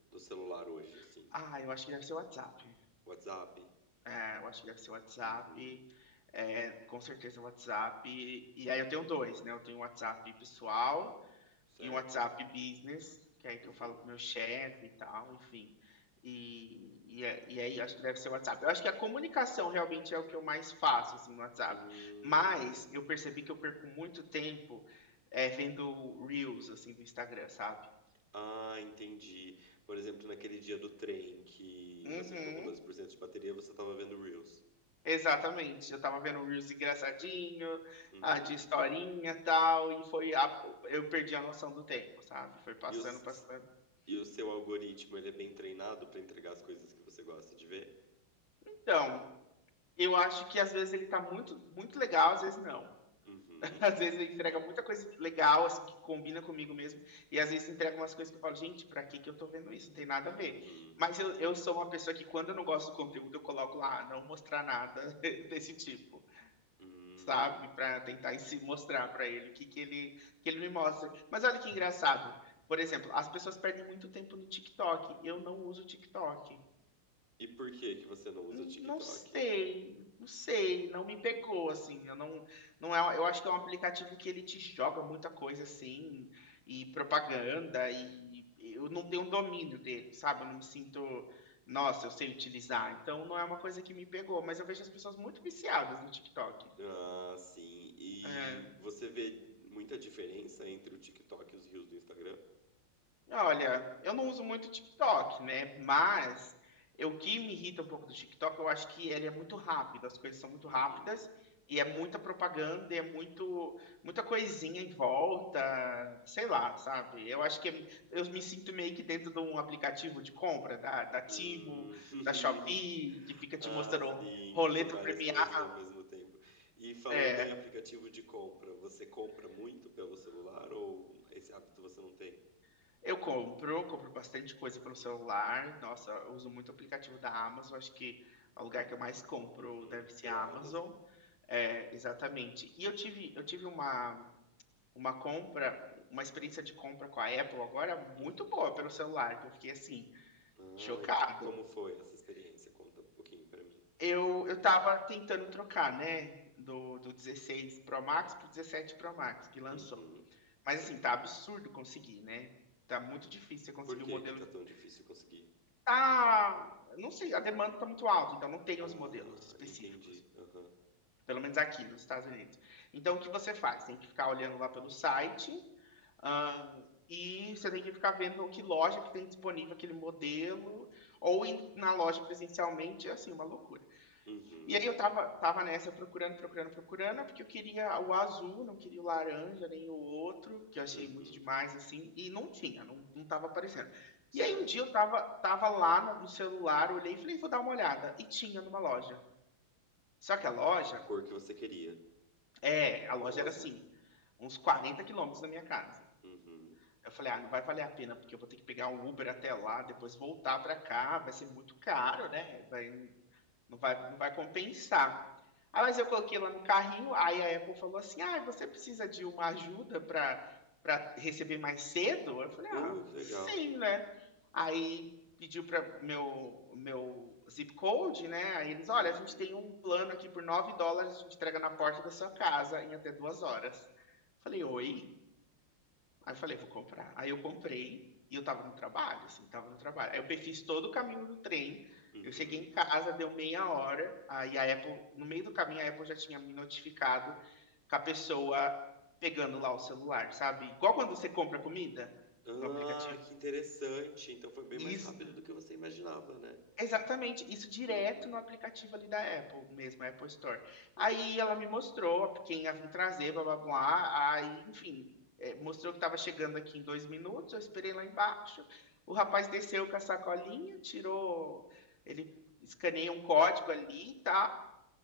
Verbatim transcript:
do celular hoje, assim? Ah, eu acho que deve ser o WhatsApp. WhatsApp? É, eu acho que deve ser o WhatsApp. É, com certeza o WhatsApp. E aí eu tenho dois, né? Eu tenho o WhatsApp pessoal certo. E o WhatsApp business, que é aí que eu falo com o meu chefe e tal, enfim. E, e, e aí acho que deve ser o WhatsApp. Eu acho que a comunicação realmente é o que eu mais faço assim, no WhatsApp. Hum. Mas eu percebi que eu perco muito tempo é, vendo Reels assim, do Instagram, sabe? Ah, entendi. Por exemplo, naquele dia do trem que uhum. você ficou com doze por cento de bateria, você estava vendo Reels. Exatamente, eu tava vendo Reels engraçadinho, uhum. ah, de historinha e tal, e foi a, eu perdi a noção do tempo, sabe? Foi passando, e o, passando. E o seu algoritmo, ele é bem treinado para entregar as coisas que você gosta de ver? Então, eu acho que às vezes ele tá muito, muito legal, às vezes não. Uhum. Às vezes ele entrega muita coisa legal, assim, que combina comigo mesmo, e às vezes entrega umas coisas que eu falo, gente, pra que que eu tô vendo isso? Não tem nada a ver. Uhum. Mas eu, eu sou uma pessoa que quando eu não gosto do conteúdo, eu coloco lá, não mostrar nada desse tipo, uhum. sabe? Pra tentar mostrar pra ele o que que ele, que ele me mostra. Mas olha que engraçado, por exemplo, as pessoas perdem muito tempo no TikTok, eu não uso o TikTok. E por que que você não usa o TikTok? Não sei, não sei, não me pegou, assim, eu não, não é, eu acho que é um aplicativo que ele te joga muita coisa, assim, e propaganda, e eu não tenho domínio dele, sabe, eu não me sinto, nossa, eu sei utilizar, então não é uma coisa que me pegou, mas eu vejo as pessoas muito viciadas no TikTok. Ah, sim, e é. Você vê muita diferença entre o TikTok e os Reels do Instagram? Olha, eu não uso muito o TikTok, né, mas... O que me irrita um pouco do TikTok, eu acho que ele é muito rápido, as coisas são muito rápidas e é muita propaganda, é muito, muita coisinha em volta, sei lá, sabe? Eu acho que eu me sinto meio que dentro de um aplicativo de compra, da, da Timo, da Shopee, que fica te mostrando ah, sim, roleta premiada. Ao mesmo tempo. E falando é. em aplicativo de compra, você compra muito pelo celular ou esse hábito você não tem? Eu compro, compro bastante coisa pelo celular. Nossa, eu uso muito o aplicativo da Amazon. Acho que o lugar que eu mais compro deve ser a Amazon. É, exatamente. E eu tive, eu tive uma, uma compra, uma experiência de compra com a Apple agora muito boa pelo celular. Que eu fiquei assim, ah, chocado. Como foi essa experiência? Conta um pouquinho pra mim. Eu, eu tava tentando trocar, né? Do, do dezesseis Pro Max pro dezessete Pro Max que lançou. Uhum. Mas assim, tá absurdo conseguir, né? Tá muito difícil você conseguir o modelo. Por que tá tão difícil conseguir? Ah, não sei, a demanda tá muito alta, então não tem os modelos ah, específicos. Uhum. Pelo menos aqui nos Estados Unidos. Então o que você faz? Tem que ficar olhando lá pelo site uh, e você tem que ficar vendo que loja que tem disponível aquele modelo, ou ir na loja presencialmente, é assim, uma loucura. Uhum. E aí eu tava, tava nessa procurando, procurando, procurando, porque eu queria o azul, não queria o laranja, nem o outro, que eu achei uhum. muito demais, assim, e não tinha, não, não tava aparecendo. E aí um dia eu tava, tava lá no celular, olhei e falei, vou dar uma olhada, e tinha numa loja. Só que a loja... A cor que você queria. É, a loja era assim, uns quarenta quilômetros da minha casa. Uhum. Eu falei, ah, não vai valer a pena, porque eu vou ter que pegar um Uber até lá, depois voltar pra cá, vai ser muito caro, né, vai... Não vai, não vai compensar. Ah, mas eu coloquei lá no carrinho, aí a Apple falou assim, ah, você precisa de uma ajuda para receber mais cedo? Eu falei, ah, uh, sim, né? Aí pediu para meu meu zip code, né? Aí eles, olha, a gente tem um plano aqui por nove dólares, a gente entrega na porta da sua casa em até duas horas. Eu falei, oi? Aí eu falei, vou comprar. Aí eu comprei e eu tava no trabalho, assim, tava no trabalho. Aí eu fiz todo o caminho do trem, uhum. eu cheguei em casa, deu meia hora, aí a Apple, no meio do caminho, a Apple já tinha me notificado com a pessoa pegando lá o celular, sabe? Igual quando você compra comida no ah, aplicativo. Que interessante. Então foi bem mais isso. rápido do que você imaginava, né? Exatamente. Isso direto no aplicativo ali da Apple mesmo, a Apple Store. Aí ela me mostrou quem ia vir trazer, blá, blá, blá. Aí, enfim... É, mostrou que estava chegando aqui em dois minutos, eu esperei lá embaixo, o rapaz desceu com a sacolinha, tirou, ele escaneou um código ali, tá?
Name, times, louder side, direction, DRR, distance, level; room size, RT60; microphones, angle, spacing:
voice 1, 0.1-1.3 3.1-3.7 5.2-5.7 11.7-12.0 13.6-14.0 21.7-22.8 28.3-34.6 38.1-38.5 42.9-43.4 44.1-47.9 53.3-53.8 60.4-61.0 66.8-67.6 77.4-79.4 96.8-102.4 110.6-111.3 121.3-122.8 123.1-132.4 139.6-140.9 148.2-148.5 150.6-151.1 151.4-153.8 159.7-160.3 160.7-161.0 163.9-165.5 168.8-170.7 184.3-184.9 190.9-191.5 194.3-194.7 201.1-202.0 203.2-203.7 206.2-206.8 222.7-223.6 228.9-229.4 242.1-242.7 252.4-256.6 257.9-258.4, equal, 20° right, 5 dB, 3.5 m, -46 dB
voice 2, 1.3-2.7 4.1-5.8 6.3-11.1 11.8-13.1 13.4-14.7 15.0-15.7 16.2-25.1 25.3-27.8 32.0-32.7 35.1-42.1 42.3-43.2 43.5-43.7 48.7-49.2 50.0-52.9 53.6-66.0 66.3-66.5 67.3-72.3 72.7-76.6 78.5-91.2 91.7-96.5 98.2-98.6 103.3-106.5 107.0-111.3 111.7-124.2 124.5-125.7 127.1-127.5 133.0-138.1 138.6-140.9 141.5-144.2 145.0-145.8 146.1-150.3 150.8-151.5 154.0-156.3 156.6-160.0 160.7-162.5 162.9-164.4 165.9-169.9 171.3-175.6 176.2-184.1 184.7-199.2 200.2-201.0 202.6-203.8 204.4-205.9 207.0-208.4 208.7-213.1 213.7-215.1 215.7-220.4 220.8-222.9 223.5-224.0 224.5-225.1 225.4-233.8 234.5-235.0 236.3-238.0 238.3-247.6 247.9-248.8 249.2-252.1 252.6-252.7 254.7-255.1 256.8-265.1 265.4-272.3 272.8-274.5, left 4 dB, 65° left, 5 dB, 4.0 m, -36 dB
28.5 x 28.0 x 7.0 m, 0.84 s
omnidirectional pair, 2.3 m